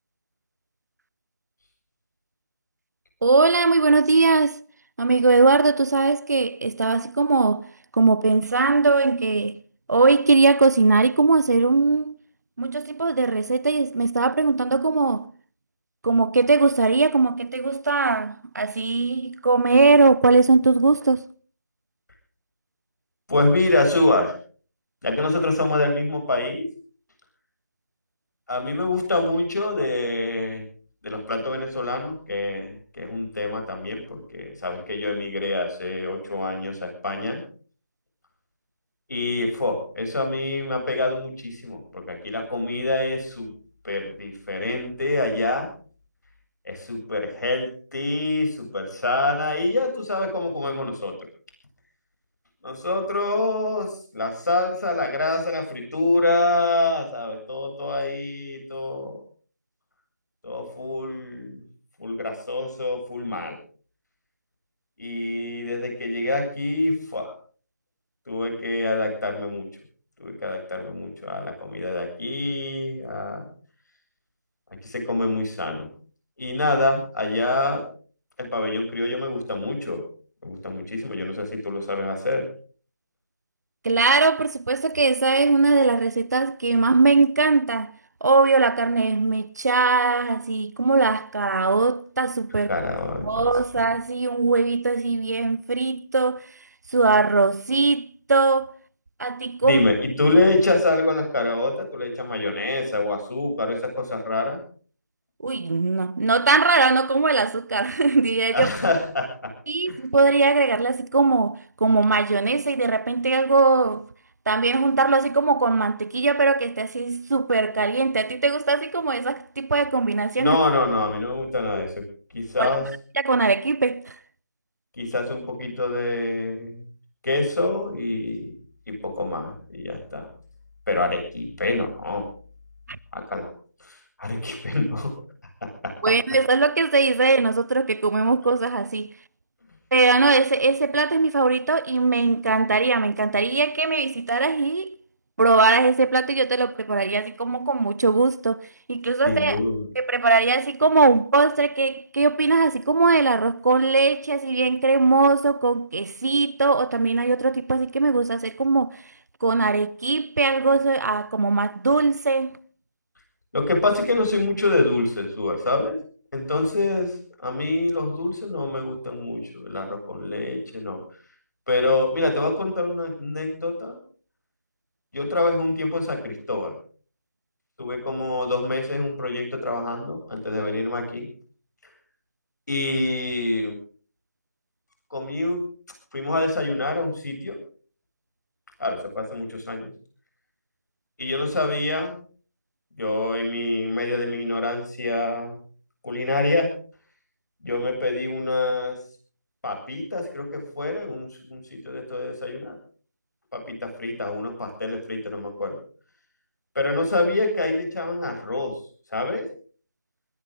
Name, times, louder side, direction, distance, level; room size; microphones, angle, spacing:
voice 1, 3.2-4.6 5.0-7.7 7.9-9.6 9.9-12.2 12.6-15.3 16.0-21.2 83.8-87.9 88.2-92.7 93.2-96.4 96.9-98.7 99.2-99.8 105.4-108.7 109.7-114.1 114.5-120.6 122.6-122.7 123.1-124.1 136.0-139.1 139.9-144.9 145.4-148.6 148.9-149.6 149.9-159.0 159.4-162.6, right 3 dB, 70° right, 0.8 m, -20 dB
voice 2, 23.3-24.3 25.0-26.6 28.5-30.6 31.0-37.4 39.1-43.5 43.8-45.7 46.6-51.1 52.6-59.2 60.4-61.6 62.0-63.6 65.0-67.3 68.3-69.7 70.2-73.5 74.8-75.9 76.4-77.8 78.4-80.0 80.4-82.4 92.7-93.5 99.6-104.6 108.5-109.5 109.8-110.0 120.4-121.9 122.3-122.8 125.0-126.8 127.2-128.5 128.9-130.3 130.9-132.2 133.1-133.5 133.9-135.1 135.6-135.9 149.2-149.9 163.5-166.0 166.3-167.1 167.4-171.0 171.7-174.0 175.1-176.7 177.8-181.3 182.7-183.8 185.1-185.6 186.1-187.6 188.8-189.9 191.2-192.2 192.9-195.6 196.0-196.7 197.6-199.0 199.6-202.8 203.5-205.8 206.7-208.7 209.1-209.4, left 2 dB, 80° left, 8.0 m, -25 dB
20.5 x 18.0 x 3.9 m
figure-of-eight pair, 170°, 9 cm